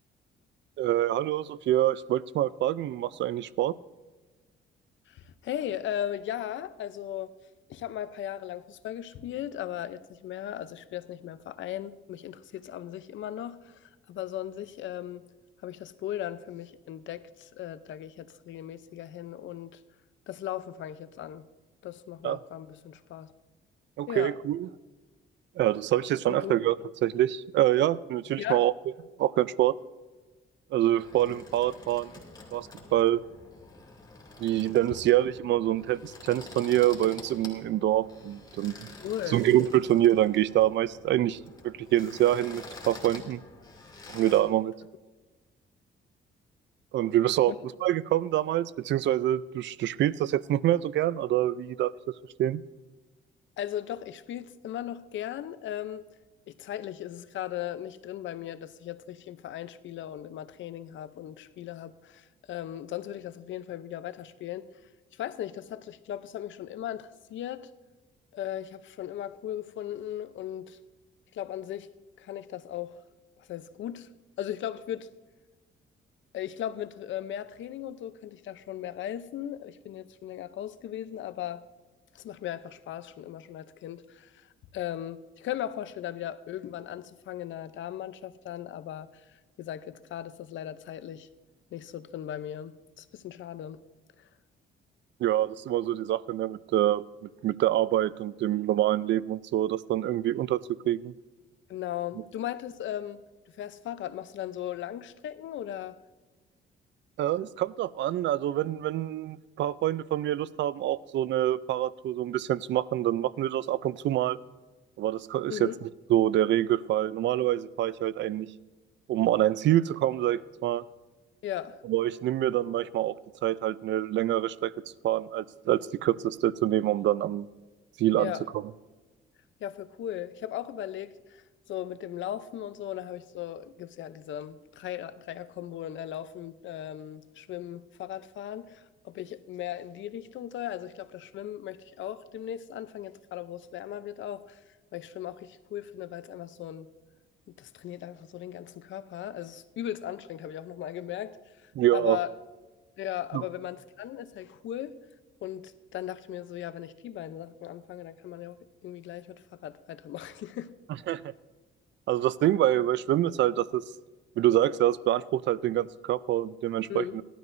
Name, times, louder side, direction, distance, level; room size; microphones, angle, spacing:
voice 1, 0.8-3.7 22.2-22.4 24.0-24.7 25.6-26.8 27.0-28.7 29.2-29.7 30.7-32.1 32.5-33.2 34.4-38.9 39.3-41.4 41.6-43.4 44.1-44.7 46.9-47.5 47.8-51.9 52.4-52.6 95.2-101.1 107.2-114.4 115.0-118.5 119.1-120.8 121.9-123.2 123.4-124.7 125.0-127.5 128.0-128.3 151.8-152.2 153.3-153.4 161.1-161.2 162.1-163.8 164.4-167.2, right 13 dB, 65° right, 0.4 m, -26 dB
voice 2, 5.1-7.3 7.7-15.3 15.6-19.8 20.3-21.5 21.8-23.3 24.1-24.3 26.3-26.5 28.4-28.7 39.0-39.5 47.5-47.6 53.6-56.0 56.5-64.7 65.1-67.7 68.3-70.8 71.3-71.9 72.2-73.0 73.5-74.1 74.4-75.1 76.3-81.6 82.1-84.5 84.7-89.1 89.6-91.3 91.7-92.7 93.0-93.8 101.7-103.2 103.6-106.0 115.5-115.8 121.4-121.8 128.2-128.5 129.6-144.6 144.9-146.9 147.6-151.4 151.9-152.3 153.0-155.0 155.4-158.6 158.8-160.7 166.9-167.2, left 11 dB, 70° left, 0.7 m, -37 dB
sound 1, 31.0-44.4, left 2 dB, 20° left, 2.6 m, -48 dB
18.0 x 12.5 x 2.6 m
cardioid pair, 90°, 20 cm